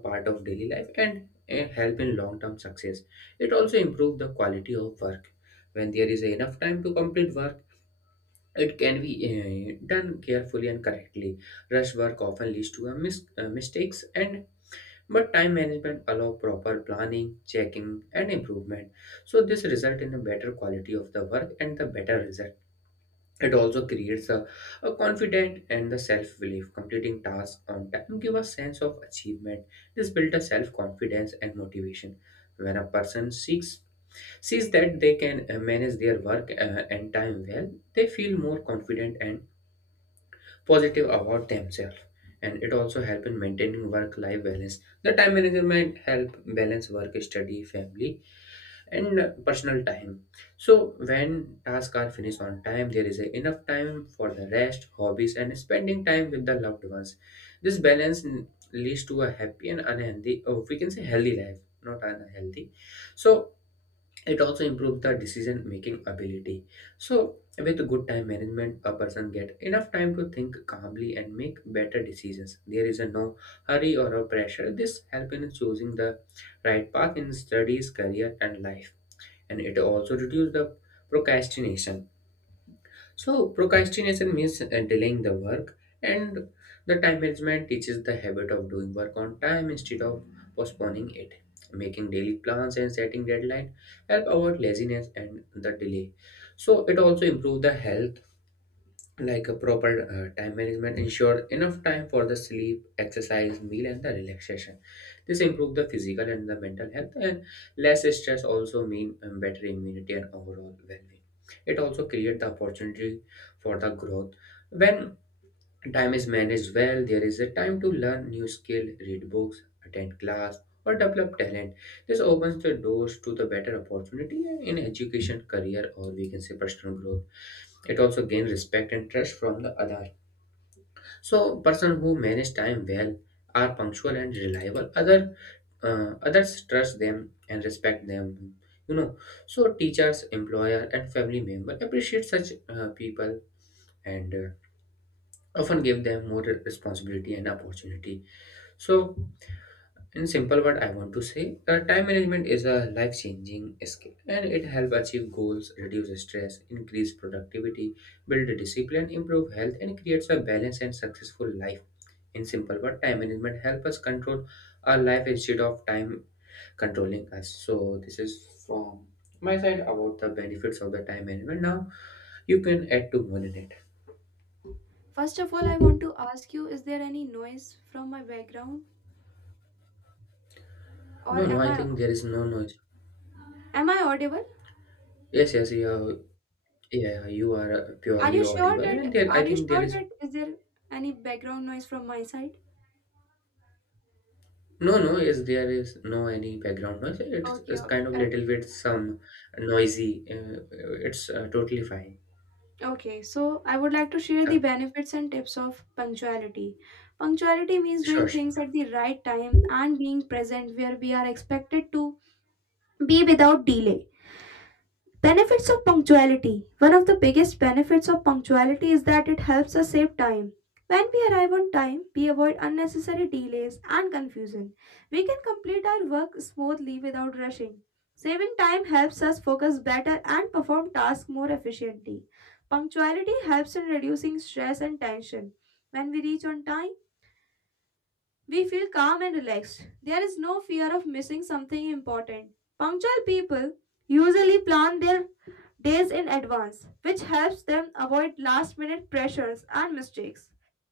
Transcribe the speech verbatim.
part of daily life and uh, help in long term success. It also improve the quality of work. When there is enough time to complete work, it can be uh, done carefully and correctly. Rush work often leads to a mis- uh, mistakes, and but time management allow proper planning, checking, and improvement. So this result in a better quality of the work and the better result. It also creates a, a confident and the self-belief. Completing tasks on time give a sense of achievement. This builds a self-confidence and motivation. When a person seeks sees that they can uh, manage their work uh, and time well, they feel more confident and positive about themselves. And it also help in maintaining work life balance. The time management help balance work, study, family, and uh, personal time. So when tasks are finished on time, there is a enough time for the rest, hobbies, and spending time with the loved ones. This balance n- leads to a happy and unhealthy, oh, we can say healthy life, not unhealthy. So it also improves the decision making ability. So with good time management, a person get enough time to think calmly and make better decisions. There is a no hurry or a pressure. This help in choosing the right path in studies, career, and life. And it also reduce the procrastination. So procrastination means uh, delaying the work, and the time management teaches the habit of doing work on time instead of postponing it. Making daily plans and setting deadline help avoid laziness and the delay. So it also improve the health, like a proper uh, time management ensure enough time for the sleep, exercise, meal, and the relaxation. This improve the physical and the mental health, and less stress also mean um, better immunity and overall well-being. It also create the opportunity for the growth. When time is managed well, there is a time to learn new skill, read books, attend class, or develop talent. This opens the doors to the better opportunity in education, career, or we can say personal growth. It also gain respect and trust from the other. So person who manage time well are punctual and reliable. Other uh, others trust them and respect them. You know, so teachers, employer, and family member appreciate such uh, people, and uh, often give them more responsibility and opportunity. So in simple word, I want to say uh, time management is a life changing skill, and it helps achieve goals, reduce stress, increase productivity, build discipline, improve health, and creates a balanced and successful life. In simple word, time management helps us control our life instead of time controlling us. So this is from my side about the benefits of the time management. Now you can add to more in it. First of all, I want to ask you, is there any noise from my background? Or No, no, am I I think there is no noise. am I audible? Yes, yes, yeah, yeah, you are uh, Are purely you sure audible, and that there, I are you think there sure is that is there any background noise from my side? no, no, yes, there is no any background noise. It's, Okay, it's kind okay. of Uh, little bit some noisy. Uh, it's uh, totally fine. Okay, so I would like to share the Yeah, benefits and tips of punctuality. Punctuality means sure, doing things sure. at the right time and being present where we are expected to be without delay. Benefits of punctuality. One of the biggest benefits of punctuality is that it helps us save time. When we arrive on time, we avoid unnecessary delays and confusion. We can complete our work smoothly without rushing. Saving time helps us focus better and perform tasks more efficiently. Punctuality helps in reducing stress and tension. When we reach on time, we feel calm and relaxed. There is no fear of missing something important. Punctual people usually plan their days in advance, which helps them avoid last minute pressures and mistakes.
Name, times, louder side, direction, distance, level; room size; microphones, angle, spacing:
voice 1, 0.0-5.2 5.7-7.6 8.5-14.4 14.7-22.5 23.4-32.1 32.6-33.8 34.1-39.4 40.4-42.0 42.4-44.8 45.0-58.4 58.7-61.6 61.8-63.4 64.3-78.9 79.2-80.7 81.1-82.0 82.9-85.7 86.0-91.3 91.7-98.1 99.2-111.0 111.5-115.1 115.8-119.6 119.9-120.6 120.9-130.1 131.0-133.1 133.5-135.6 135.8-138.5 138.9-143.4 144.0-144.5 145.5-149.7 150.1-153.9 154.3-161.8 162.3-166.2 166.5-168.4 168.7-169.1 169.4-173.7 174.6-174.7 175.6-176.0 181.3-182.7 185.3-186.2 186.9-189.9 194.8-202.1 204.4-204.6 208.0-208.4 209.5-209.7, left 2 dB, 60° left, 1.1 m, -27 dB
voice 2, 175.2-177.6 177.9-178.8 181.2-181.8 183.4-184.5 188.2-189.0 189.3-190.6 190.9-192.5 197.4-198.3 202.8-212.1 213.0-214.7 215.2-220.5 220.9-227.8 228.2-235.5 235.9-236.9 238.5-242.5 242.8-243.7 244.1-245.3 245.6-246.7 247.0-250.3, equal, 80° right, 1.1 m, -25 dB
3.3 x 3.1 x 2.3 m
head